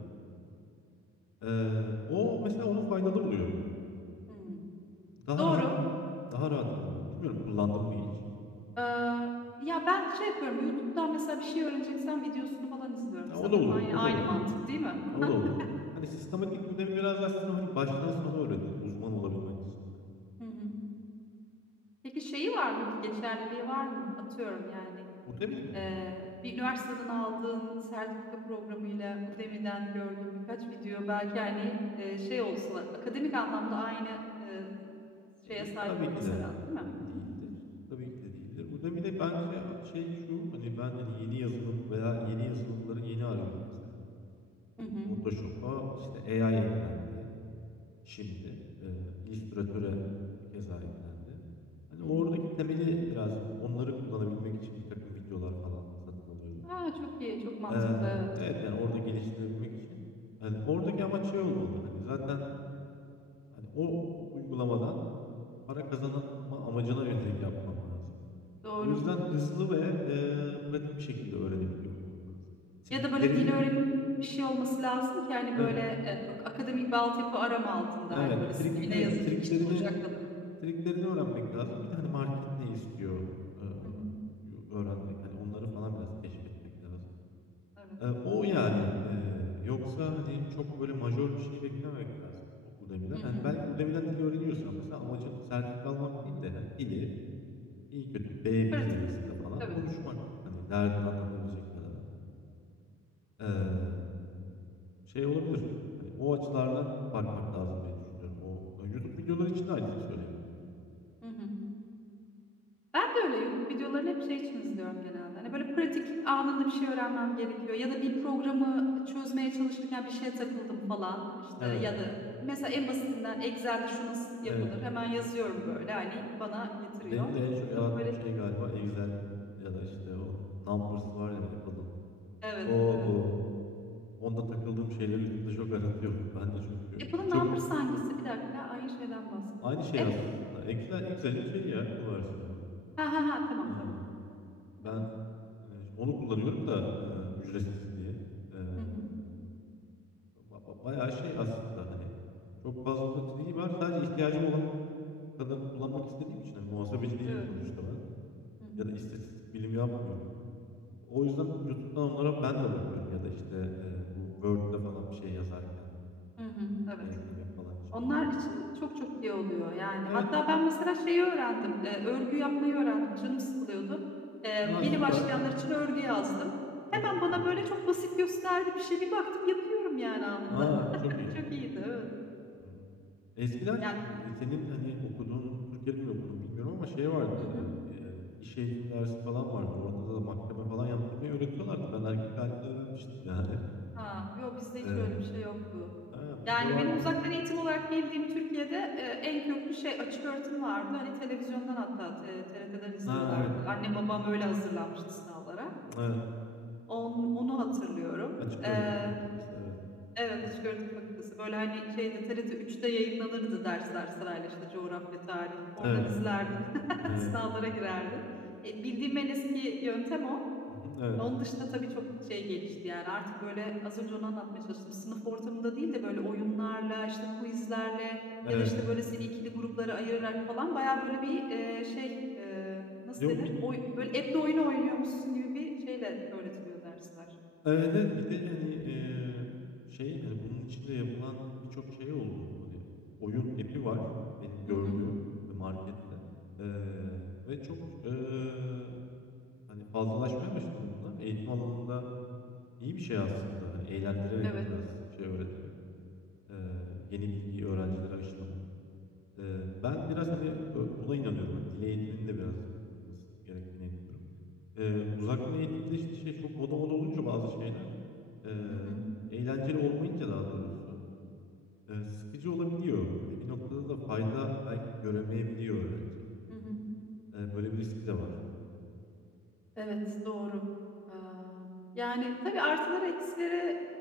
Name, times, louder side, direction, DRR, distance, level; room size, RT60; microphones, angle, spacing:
voice 1, 1.4-3.6 5.3-5.6 6.3-8.1 13.3-14.3 15.1-15.5 15.9-19.6 25.3-25.8 35.5-36.4 36.9-37.5 37.9-44.0 45.0-47.3 48.1-50.0 50.5-51.4 51.9-55.9 56.2-56.7 57.7-60.1 60.4-62.5 63.5-65.0 65.7-68.2 68.8-72.4 72.9-73.5 75.6-75.7 78.1-79.9 80.6-82.3 82.6-83.2 83.6-84.0 84.4-86.4 86.8-87.2 88.0-92.3 92.8-97.1 97.9-100.2 100.4-102.0 103.4-104.3 105.1-105.6 106.0-110.5 121.6-121.8 124.4-124.7 127.0-127.9 128.2-129.2 129.6-131.9 132.6-133.4 134.2-137.0 137.3-137.4 139.6-140.1 140.5-142.6 143.7-144.0 144.8-145.1 145.6-148.2 148.5-149.2 150.4-152.1 152.6-154.7 155.4-158.0 158.8-159.0 159.5-160.3 161.0-164.6 164.8-165.9 167.0-168.2 170.0-170.3 174.6-175.3 176.9-177.0 177.3-177.4 180.5-181.4 182.6-182.9 183.4-183.8 184.1-193.6 194.8-195.2 196.1-196.9 203.0-203.5 205.8-206.2 208.4-208.8 209.5-209.8 210.4-210.5 215.8-216.0 217.0-217.3 220.7-221.2 228.4-228.7 233.2-233.5 237.6-239.5 239.9-241.5 242.0-242.8 243.2-244.0 244.4-245.2 245.5-245.8 246.1-246.3 246.6-249.0 249.7-252.1 252.8-254.8 255.2-255.7 256.5-258.6 259.3-263.0 263.5-264.2 264.7-267.9 268.4-269.0 269.3-271.0 271.9-276.0 277.3-278.3, left 4 dB, 65° left, 1 dB, 2.6 m, -34 dB
voice 2, 4.3-4.6 5.4-5.8 8.8-9.3 9.6-15.3 20.4-20.7 22.1-25.1 25.7-28.1 28.5-34.7 35.5-37.2 44.8-45.1 52.0-52.3 56.6-58.3 68.6-69.0 72.9-73.8 74.2-79.1 79.4-79.9 83.8-84.0 87.8-88.0 93.1-93.5 98.7-98.9 99.6-99.8 111.2-111.5 112.9-118.8 119.1-122.1 122.4-127.3 128.0-128.2 132.4-133.1 137.0-140.0 143.0-144.0 144.8-145.0 148.8-149.1 157.3-157.5 158.6-158.9 166.4-167.1 167.9-168.9 169.2-174.0 174.4-176.5 176.9-180.7 181.3-182.1 183.8-184.0 187.3-187.7 194.0-195.9 196.5-205.7 206.9-208.4 208.6-209.2 210.2-210.8 211.3-215.0 215.3-217.0 217.3-218.2 218.6-220.4 221.2-222.0 222.3-228.2 228.5-237.3 244.7-245.0 254.4-254.6 268.7-269.0 276.5-276.8 279.8-280.0 280.2-280.6 281.1-281.7 281.9-283.8, left 1 dB, 5° left, -4 dB, 5.5 m, -34 dB
21.5 x 17.0 x 9.4 m, 2.5 s
cardioid pair, 90°, 30 cm